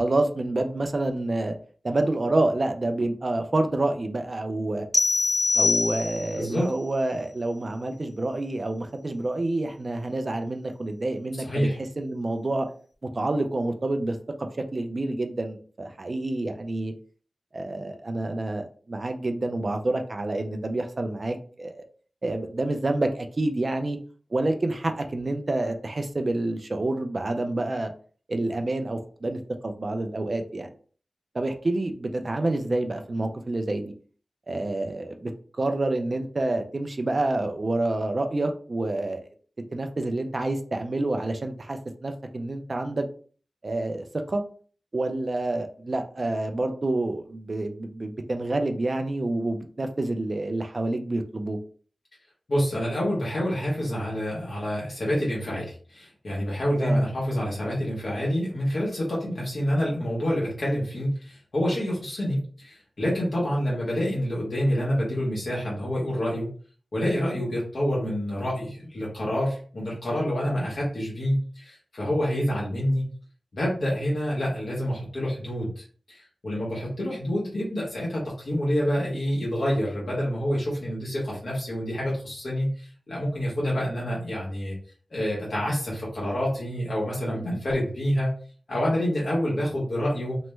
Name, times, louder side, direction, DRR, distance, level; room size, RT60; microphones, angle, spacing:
voice 1, 0.0-1.6 1.8-4.9 5.5-11.7 12.0-12.7 13.1-16.9 17.5-21.7 22.2-24.0 24.3-27.9 28.3-30.7 31.3-33.9 34.5-35.3 35.6-39.2 39.7-43.1 43.6-44.4 44.9-51.6 56.8-57.0 87.3-87.5, right 2 dB, 45° right, 5 dB, 0.4 m, -28 dB
sound 1, 4.9-6.5, left 4 dB, 50° left, 0.3 m, -23 dB
voice 2, 6.3-6.7 11.4-11.8 52.5-66.5 66.9-73.1 73.5-84.7 85.1-88.3 88.7-90.4, equal, 70° left, -5 dB, 1.2 m, -27 dB
3.0 x 2.1 x 3.1 m, 0.43 s
wide cardioid pair, 80°, 0 cm